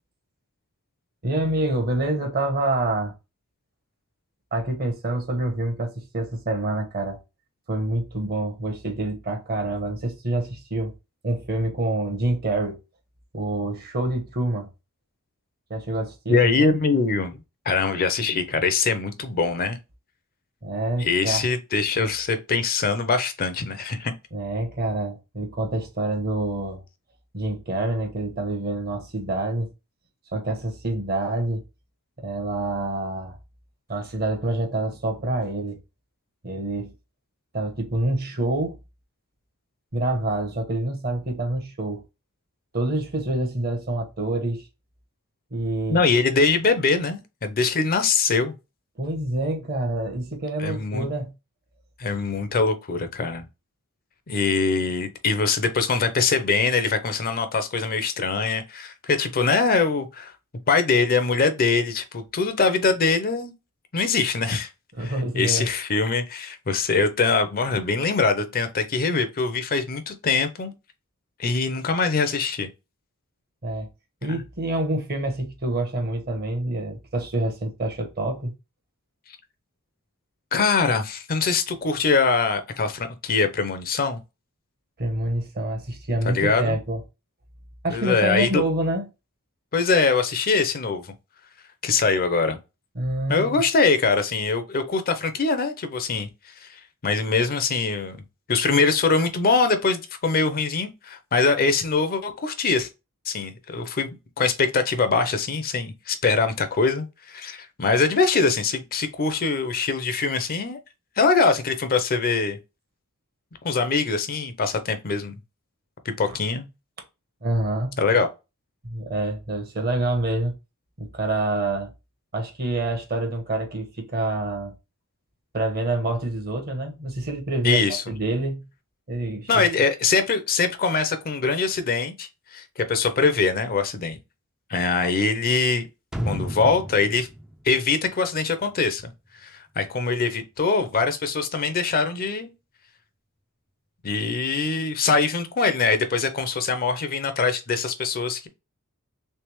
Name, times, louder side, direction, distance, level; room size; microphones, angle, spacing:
voice 1, 1.2-3.1 4.5-7.2 7.7-10.9 11.2-12.8 13.3-14.7 15.7-16.8 20.6-21.4 24.3-26.8 27.3-29.7 30.3-31.6 32.2-33.4 33.9-35.8 36.4-36.9 37.5-38.8 39.9-42.0 42.7-44.6 45.5-46.0 49.0-51.3 65.0-65.7 73.6-73.9 74.2-78.5 85.0-87.0 87.8-89.1 92.9-93.6 117.4-118.0 118.8-120.5 121.0-121.9 122.3-124.7 125.5-127.8 128.1-128.6 129.1-129.5, right 2 dB, 45° right, 1.0 m, -27 dB
voice 2, 16.3-17.4 17.7-19.8 21.0-24.1 45.9-48.5 50.6-51.1 52.0-53.5 54.3-60.3 60.7-63.5 63.9-64.7 65.0-70.7 71.4-72.7 74.3-74.4 80.5-84.2 86.2-86.8 87.9-88.6 89.7-91.1 91.8-92.6 93.3-96.3 96.6-96.7 97.0-98.2 98.5-102.9 103.3-110.8 111.2-112.6 113.6-115.3 116.1-116.7 118.0-118.3 127.6-128.0 129.5-134.2 134.7-135.9 136.3-137.3 137.6-139.1 139.4-142.5 144.0-148.5, left 4 dB, 40° left, 0.6 m, -23 dB
sound 1, 136.1-138.9 139.3-139.4, equal, 5° right, 0.4 m, -32 dB
3.3 x 3.3 x 3.1 m
head